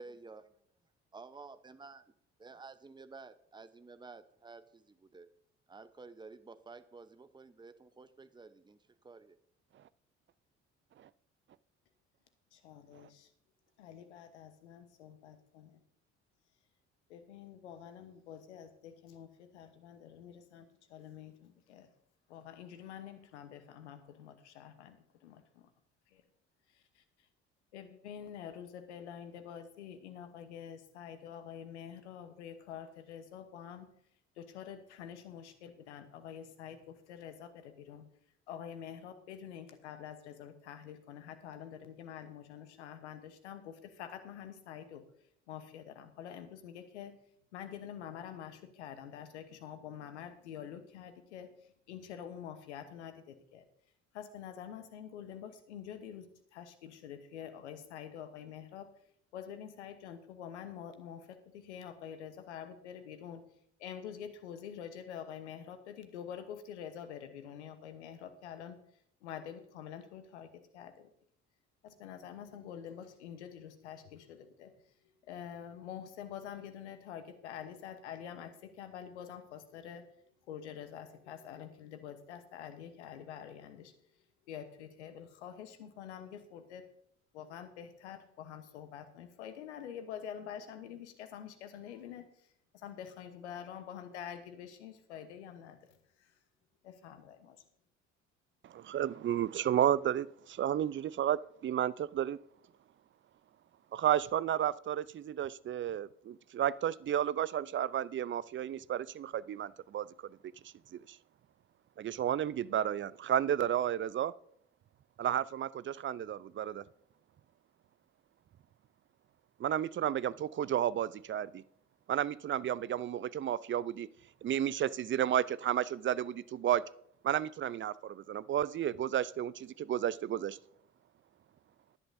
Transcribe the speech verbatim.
یا آقا به من از این به بعد از این به بعد هر چیزی بوده هر کاری دارید با فکت بازی بکنید بهتون خوش بگذره دیگه. این چه کاریه؟ چالش علی بعد از من صحبت کنه. ببین واقعا بازی از دک مافیا تقریبا داره میره سمت چالمه ایتون دیگه. واقعا اینجوری من نمیتونم بفهمم کدوماتون شهروندی کدوماتون مافیا. ببین روز بلایند بازی این آقای سعید و آقای مهراب روی کارت رضا با هم دچار تنش و مشکل بودن. آقای سعید گفته رضا بره بیرون، آقای مهراب بدون اینکه قبل از رضا رو تحلیل کنه، حتی الان داره میگه من علی جان رو شهروند داشتم، گفته فقط من همین سعید و مافیا دارم. حالا امروز میگه که من یه دونه ممرم مشکوک کردم، در صورتی که شما با ممر دیالوگ کردی که این چرا اون مافیات رو ندیده دیگه. پس به نظر من اصلا این گلدن باکس اینجا دیروز تشکیل شده توی آقای سعید و آقای مهراب. باز ببین سعید جان تو با من موافق بودی که این آقای رضا قرار بود بره بیرون، امروز یه توضیح راجع به آقای مهراب دادی، دوباره گفتی رضا بره بیرون. این آقای مهراب که الان اومده بود کاملا تو رو تارگت کرده بود. پس به نظر من اصلا گلدن باکس اینجا دیروز تشکیل شده بوده. محسن بازم یه دونه تارگت به علی زد، علی هم اکسپت کرد ولی بازم خواستار خروج رضا هستی. پس الان کلید بازی دست علیه که علی برآیندش بیاد توی تیبل. خواهش میکنم یه خورده واقعا بهتر با هم صحبت کنیم، فایده نداره یه بازی الان بعدش هم میریم هیچ کس هم هیچ کس رو نمیبینه، مثلا بخواین رو برام با هم درگیر بشین هیچ فایده‌ای هم نداره. بفرمایید ماجرا. آخه شما دارید همینجوری فقط بی منطق دارید. آخه اشکان نه رفتار چیزی داشته، فکتاش دیالوگاش هم شهروندی مافیایی نیست، برای چی میخواید بی منطق بازی کنید بکشید زیرش؟ مگه شما نمیگید برایند خنده داره آقای رضا؟ الان حرف من کجاش خنده دار بود برادر؟ منم میتونم بگم تو کجاها بازی کردی، منم میتونم بیام بگم اون موقع که مافیا بودی می میشستی زیر مایکت همشو زده بودی تو باگ، منم میتونم این حرفا رو بزنم. بازیه گذشته، اون چیزی که گذشته گذشته.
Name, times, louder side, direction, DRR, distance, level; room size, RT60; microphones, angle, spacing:
voice 1, 0.0-0.4 1.1-2.0 2.4-5.3 5.7-8.8 9.0-9.4, right 4 dB, 15° right, 13 dB, 0.8 m, -52 dB
voice 2, 12.5-13.3 13.8-15.8 17.1-21.9 22.3-25.7 26.1-26.2 26.7-27.0 27.7-33.9 34.4-38.0 38.5-45.0 45.5-47.2 47.5-53.6 54.1-58.9 59.3-63.4 63.8-68.8 69.2-71.1 71.8-74.9 75.2-80.1 80.5-83.9 84.5-86.9 87.3-92.5 92.7-96.3 96.8-97.6, left 9 dB, 85° left, 9 dB, 1.1 m, -47 dB
voice 3, 98.6-102.4 103.9-110.1 110.9-111.2 112.0-114.3 115.2-116.8 119.6-121.6 122.1-124.1 124.4-126.8 127.2-130.6, right 10 dB, 35° right, 19 dB, 0.5 m, -32 dB
15.5 x 11.0 x 2.7 m, 0.69 s
hypercardioid pair, 50°, 34 cm